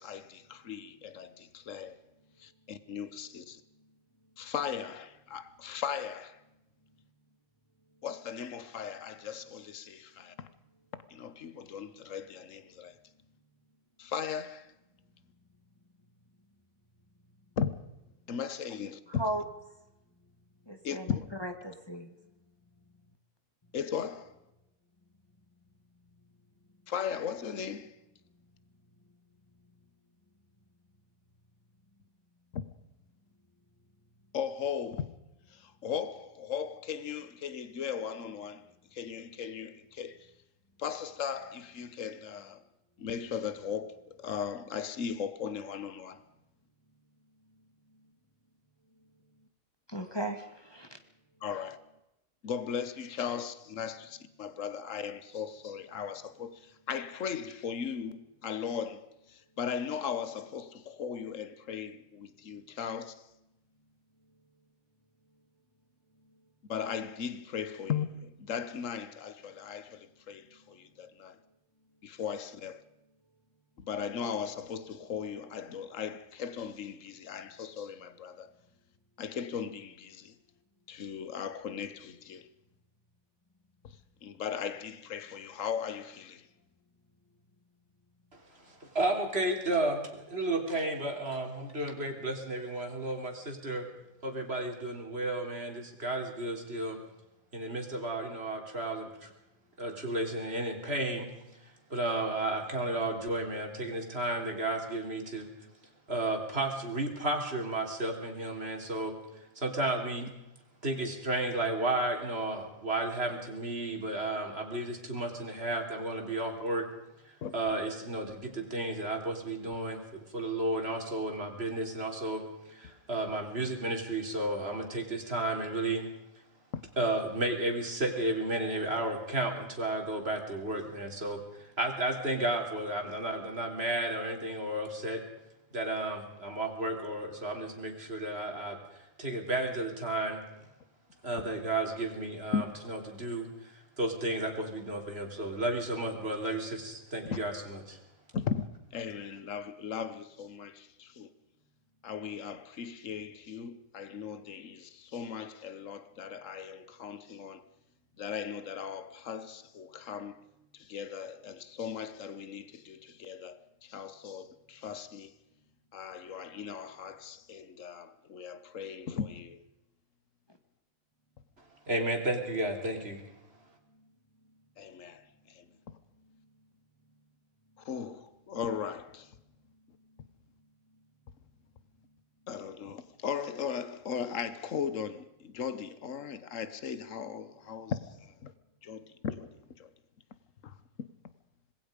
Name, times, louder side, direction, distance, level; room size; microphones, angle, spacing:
voice 1, 0.0-2.0 2.4-3.6 4.4-6.4 8.0-10.5 11.1-13.0 14.0-14.7 17.6-17.7 18.3-19.2 20.8-21.2 23.7-24.2 26.9-28.0 32.5-32.7 34.3-35.1 35.5-40.3 40.8-42.6 43.0-46.2 51.4-51.8 52.4-63.3 66.7-71.4 72.0-72.8 73.8-78.5 79.2-80.3 80.9-82.5 83.8-86.5 117.4-117.5 126.7-126.9 142.5-142.6 147.2-147.4 148.3-148.6 148.9-151.3 152.0-157.6 158.2-160.5 160.7-165.3 165.9-169.6 174.8-175.7 177.8-179.3 182.5-188.5 188.8-189.5 189.8-189.9 190.6-190.8, left 7 dB, 65° left, 1.5 m, -37 dB
voice 2, 19.1-19.4 20.7-21.1 21.4-22.1 49.9-50.9, right 1 dB, 20° left, 1.9 m, -36 dB
voice 3, 88.3-93.9 94.2-97.0 97.5-99.3 99.8-101.3 101.9-105.5 106.1-110.3 110.8-116.9 117.2-126.1 127.0-135.2 135.7-140.4 141.2-148.0 171.8-173.2, right 2 dB, 45° right, 3.7 m, -33 dB
25.5 x 21.0 x 5.2 m
omnidirectional pair, 1.5 m